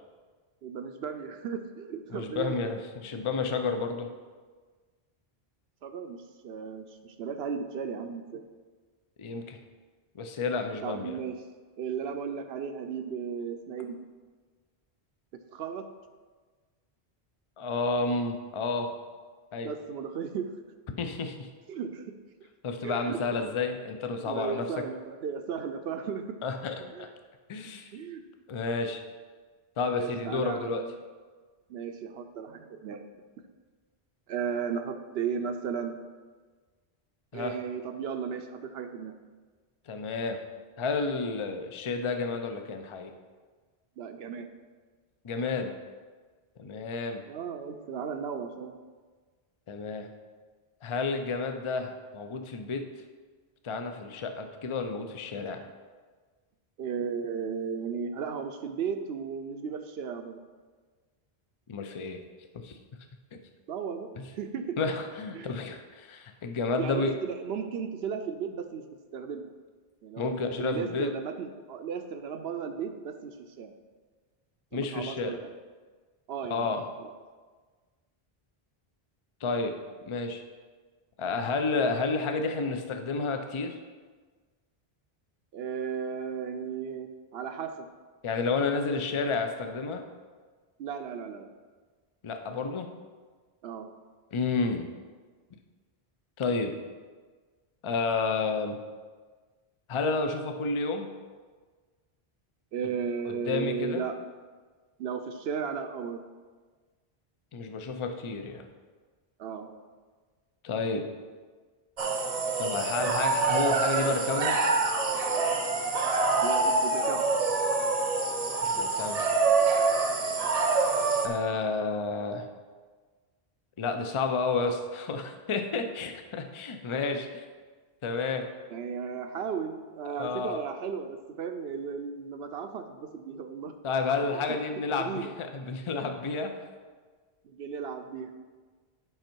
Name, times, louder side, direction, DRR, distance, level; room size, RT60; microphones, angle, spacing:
voice 1, 0.6-2.6 5.8-8.4 10.8-11.4 11.8-14.0 15.3-15.9 19.6-20.5 21.7-22.1 22.8-23.5 24.2-26.4 26.8-27.1 27.9-28.2 29.9-30.9 31.7-33.0 34.3-36.0 37.3-39.1 44.0-44.5 47.3-48.8 56.8-60.4 63.7-64.8 65.3-65.5 66.8-68.8 69.1-69.5 70.0-73.7 74.7-75.5 76.3-77.1 85.5-87.9 90.8-91.5 93.6-93.9 102.7-104.2 105.0-106.2 109.4-109.7 116.4-117.3 128.7-133.7 134.3-135.3 137.4-138.3, right 6 dB, 75° right, 7 dB, 0.8 m, -35 dB
voice 2, 2.1-4.1 9.2-9.6 10.2-11.2 17.6-18.9 19.5-19.7 21.0-21.5 22.6-24.7 26.4-26.7 27.5-27.9 28.5-29.0 29.8-30.8 37.3-37.6 39.9-40.4 40.8-43.1 45.2-45.7 46.6-47.2 49.7-50.1 50.8-52.8 53.6-55.6 61.7-62.2 62.6-62.7 63.3-63.4 64.8-67.1 70.2-71.1 74.7-75.3 76.5-76.8 79.4-79.8 80.1-80.4 81.2-83.7 88.2-90.1 92.2-92.9 94.3-94.9 96.4-96.7 97.8-98.8 99.9-101.1 103.2-104.0 107.5-108.7 110.6-111.0 112.6-114.6 118.6-119.3 121.2-122.5 123.8-127.4 128.0-128.5 130.2-130.6 133.8-136.5, left 4 dB, 35° left, 5 dB, 0.5 m, -30 dB
sound 1, 112.0-121.3, right 3 dB, 40° right, 0.7 m, -26 dB
7.9 x 5.4 x 4.5 m, 1.5 s
omnidirectional pair, 1.1 m